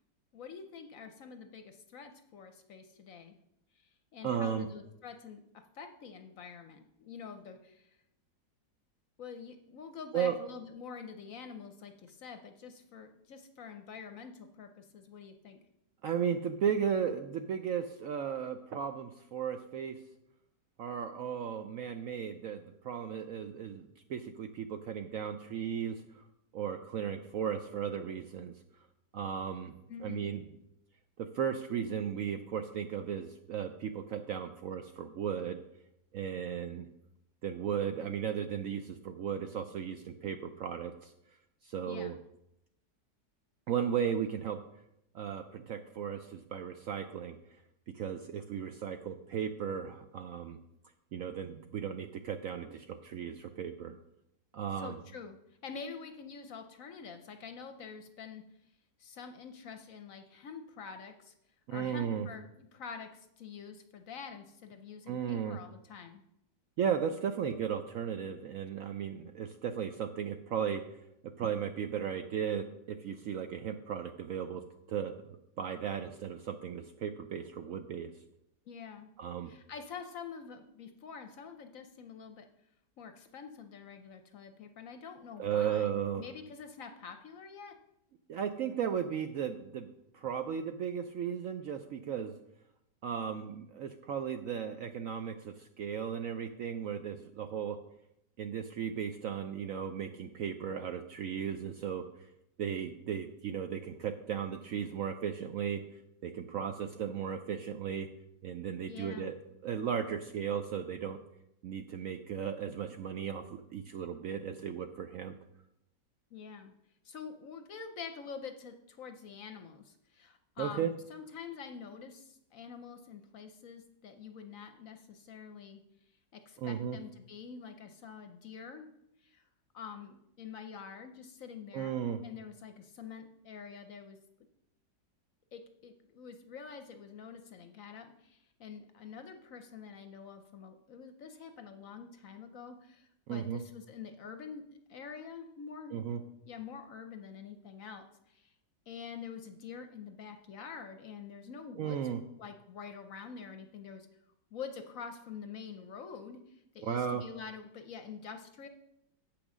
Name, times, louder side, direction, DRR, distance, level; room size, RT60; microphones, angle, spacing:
voice 1, 0.3-3.4 3.8-8.0 9.2-15.6 29.9-30.3 41.9-42.2 54.7-55.4 55.6-58.4 59.0-61.3 61.7-66.2 78.7-79.1 79.5-82.5 83.0-85.9 86.2-87.8 108.9-109.3 116.3-116.7 117.0-125.8 126.3-128.9 129.2-129.4 129.7-132.0 132.2-134.2 135.5-146.1 146.5-148.5 148.9-152.1 152.4-154.1 154.5-158.7, left 6 dB, 65° left, 7 dB, 0.9 m, -47 dB
voice 2, 4.2-4.7 10.1-10.4 16.0-20.0 20.8-26.2 26.5-28.5 29.1-29.7 30.0-30.4 31.2-35.6 36.1-36.9 37.4-41.1 41.6-42.2 43.7-44.6 45.1-47.4 47.9-50.6 51.1-54.0 54.5-55.0 61.7-62.3 65.1-65.6 66.8-70.8 71.4-74.6 74.9-78.1 79.2-79.5 85.4-86.3 88.3-89.9 90.1-92.3 93.0-97.8 98.4-102.0 102.6-105.8 106.2-108.1 108.4-109.3 109.6-111.2 111.6-113.4 113.7-115.4 120.6-120.9 126.6-127.0 131.7-132.2 143.3-143.6 145.9-146.2 151.8-152.2 156.8-157.2, right 8 dB, 70° right, 7 dB, 0.8 m, -35 dB
8.2 x 6.0 x 6.1 m, 0.82 s
omnidirectional pair, 1.8 m